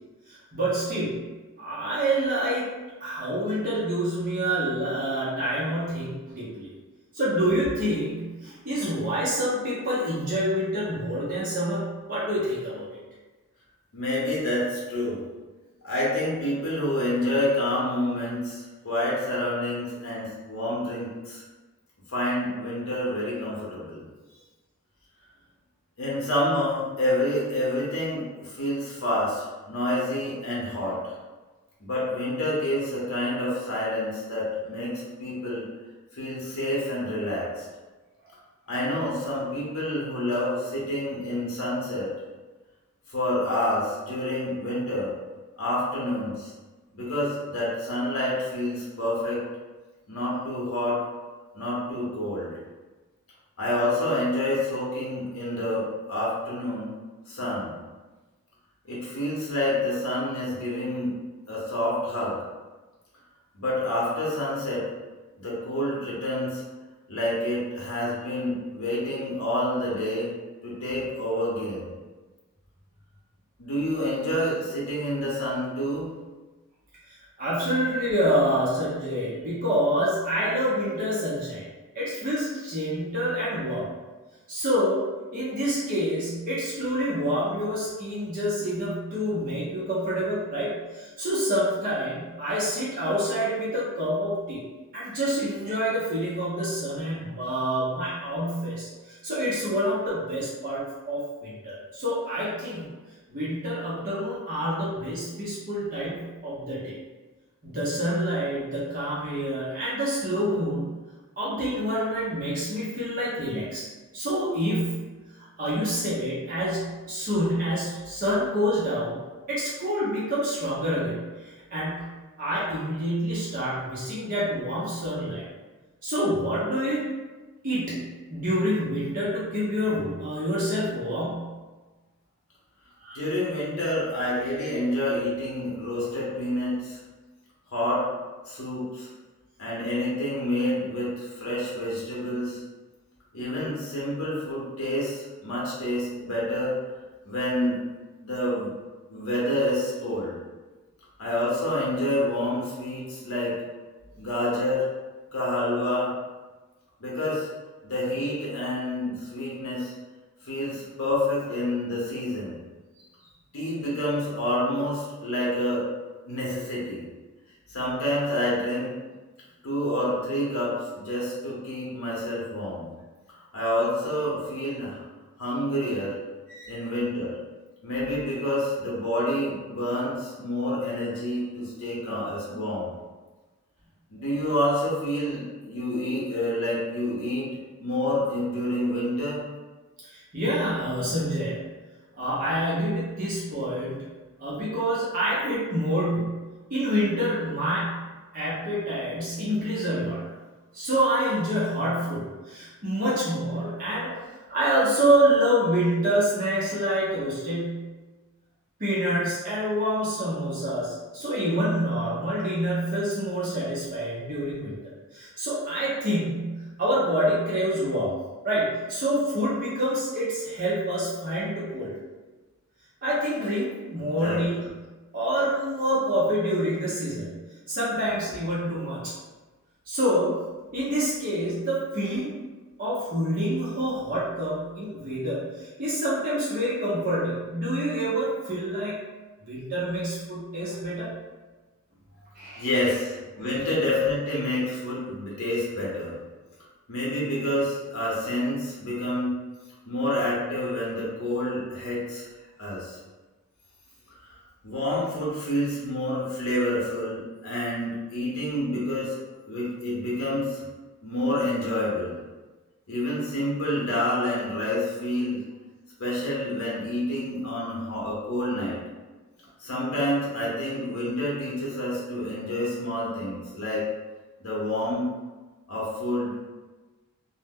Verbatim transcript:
But still, I like how winter gives me a l- uh, time or think deeply. So, do you think is why some people enjoy winter more than summer? What do you think about it? Maybe that's true. I think people who enjoy calm moments, quiet surroundings, and warm drinks find winter very comfortable. In summer, every everything feels fast, noisy, and hot. But winter gives a kind of silence that makes people feel safe and relaxed. I know some people who love sitting in sunset for hours during winter afternoons because that sunlight feels perfect, not too hot, not too cold. I also enjoy soaking in the afternoon sun. It feels like the sun is giving a soft hug. But after sunset, the cold returns like it has been waiting all the day to take over again. Do you enjoy sitting in the sun too? Absolutely, uh, Sanjay, because I love winter sunshine. It feels gentle and warm. So, in this case, it slowly warm your skin just enough to make you comfortable, right? So, sometimes I sit outside with a cup of tea and just enjoy the feeling of the sun and uh, my own face. So, it's one of the best parts of winter. So, I think winter afternoon are the best peaceful time of the day. The sunlight, the calm air, and the slow mood of the environment makes me feel like relaxed. So if uh, you said as soon as sun goes down, its cold becomes stronger again, and I immediately start missing that warm sunlight. So what do you eat during winter to keep your uh, yourself warm? During winter, I really enjoy eating roasted peanuts, hot soups, and anything made with fresh vegetables. Even simple food tastes much taste better when the weather is cold. I also enjoy warm sweets like gajar ka halwa because the heat and sweetness feels perfect in the season. Tea becomes almost like a necessity. Sometimes I drink two or three cups just to keep myself warm. I also feel hungrier in winter, maybe because the body burns more energy to stay ca- uh, warm. Do you also feel you eat uh, like you eat more in, during winter? Yeah, uh, Sanjay, uh, I agree with this point uh, because I eat more too. In winter, my appetites increase a lot, so I enjoy hot food much more, and I also love winter snacks like roasted peanuts and warm samosas. So even normal dinner feels more satisfying during winter. So I think our body craves warmth, right? So food becomes its help us find the cold. I think drink more Right. tea or more coffee during the season. Sometimes even too much. So, in this case, the feeling of holding a hot cup in weather is sometimes very comforting. Do you ever feel like winter makes food taste better? Yes, winter definitely makes food b- taste better. Maybe because our sense become more active when the cold hits us. Warm food feels more flavorful and eating because it it becomes more enjoyable. Even simple dal and rice feel special when eating on ho- a cold night. Sometimes I think winter teaches us to enjoy small things like the warmth of food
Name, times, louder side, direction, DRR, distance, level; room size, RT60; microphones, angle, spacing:
voice 1, 0.3-1.2 1.6-2.7 3.0-6.7 7.1-12.9 77.1-81.7 81.9-83.9 84.5-85.0 85.3-94.6 94.9-102.9 103.3-106.9 107.6-110.9 111.4-113.9 114.1-115.1 115.6-119.2 119.5-125.4 126.0-127.1 127.6-131.5 133.0-133.2 176.5-176.7 190.0-191.6 192.2-194.1 194.4-198.1 198.3-200.3 200.7-204.2 204.5-207.8 208.8-214.7 215.1-218.1 218.4-221.9 223.0-224.8 225.1-227.4 227.7-229.1 229.9-230.4 230.7-232.3 232.8-239.0 239.4-241.1 242.3-242.7, equal, 40° right, -8 dB, 0.6 m, -27 dB
voice 2, 13.9-15.2 15.8-21.4 22.1-24.0 26.0-31.0 31.8-34.9 35.2-35.6 36.1-37.7 38.7-42.1 43.1-45.1 45.6-46.5 46.9-49.4 50.1-51.0 51.5-52.5 53.6-57.0 57.3-57.7 58.8-61.2 61.5-62.4 63.5-64.8 65.4-66.6 67.1-70.3 70.6-71.9 73.6-76.1 133.1-137.0 137.7-138.1 138.5-139.1 139.6-142.6 143.3-146.8 147.2-147.8 148.2-148.7 149.1-150.4 151.2-153.6 154.2-154.9 155.3-156.1 157.0-157.5 157.8-159.9 160.4-162.6 163.5-165.9 166.2-167.0 167.7-168.9 169.6-172.9 173.5-175.0 175.4-176.2 176.7-177.4 177.8-182.9 184.1-187.5 187.8-189.4 224.2-224.6 242.6-246.2 246.9-249.3 249.9-252.3 252.6-253.0 254.2-254.4 254.6-259.2 259.5-260.6 261.0-262.1 262.9-265.4 266.0-268.8 269.6-273.9 274.4-275.0 275.7-276.3, left 1 dB, 70° left, -6 dB, 0.7 m, -28 dB
2.1 x 2.0 x 3.4 m, 1.2 s
head